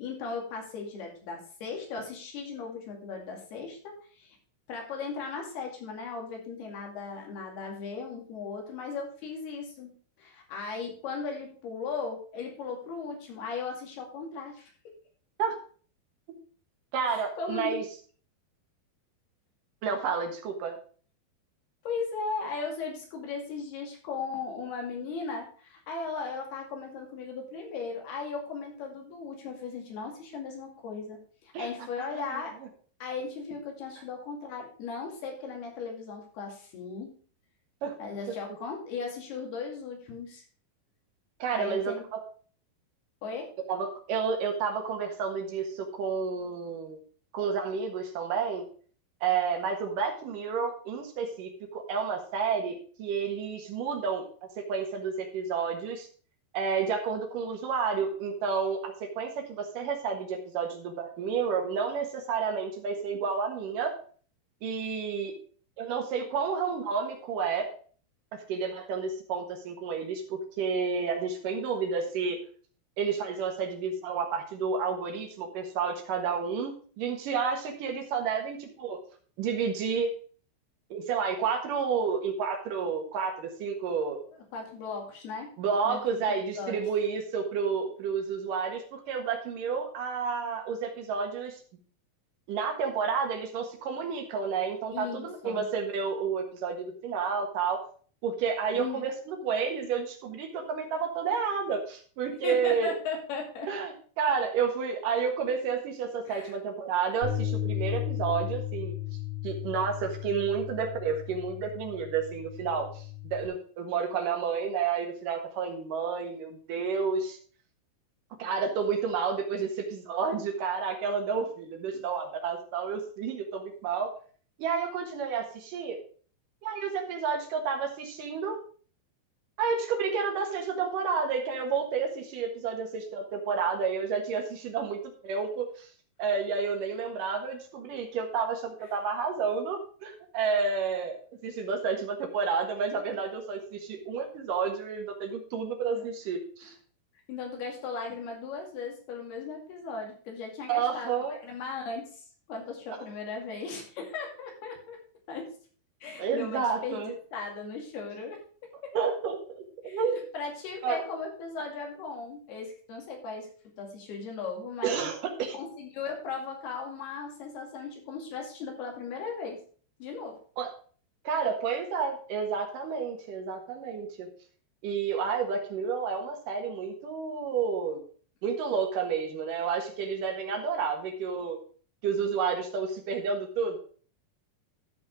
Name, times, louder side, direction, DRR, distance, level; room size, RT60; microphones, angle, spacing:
voice 1, 0.0-4.4 4.7-14.7 17.1-17.8 21.8-32.5 33.0-37.1 38.0-40.4 41.5-42.0 43.2-43.5 84.5-85.5 85.9-86.2 86.6-86.8 94.9-95.7 98.8-99.0 102.4-103.7 106.3-106.6 121.9-122.0 145.9-146.1 146.6-146.7 147.3-151.1 151.4-155.0 155.3-155.5 156.0-158.4 158.8-158.9 159.8-160.0 160.3-163.5 163.8-165.1 165.5-169.6 170.0-170.4, left 4 dB, 85° left, 1 dB, 4.3 m, -37 dB
voice 2, 16.9-17.8 19.8-20.8 31.5-31.7 32.0-32.7 37.8-38.0 38.3-38.4 41.4-42.2 43.7-47.0 47.3-48.6 49.2-56.1 56.5-64.0 64.6-65.3 65.8-67.7 68.3-72.4 73.0-79.0 79.4-80.1 80.9-84.2 85.6-91.6 92.5-97.8 98.2-102.9 103.7-108.9 109.4-113.1 113.3-117.4 118.4-124.1 124.6-126.0 126.6-128.6 129.6-135.9 136.2-141.2 141.4-146.7 150.7-151.4 156.2-157.2 158.9-160.3 160.8-161.0 164.8-165.6 170.6-170.7 171.2-174.3 174.8-178.0 178.4-181.6 182.0-183.8, right 6 dB, 65° right, 3 dB, 2.9 m, -30 dB
Bass guitar, 107.2-113.5, left 13 dB, 30° right, 2.9 m, -35 dB
13.0 x 5.3 x 4.7 m, 0.43 s
omnidirectional pair, 4.4 m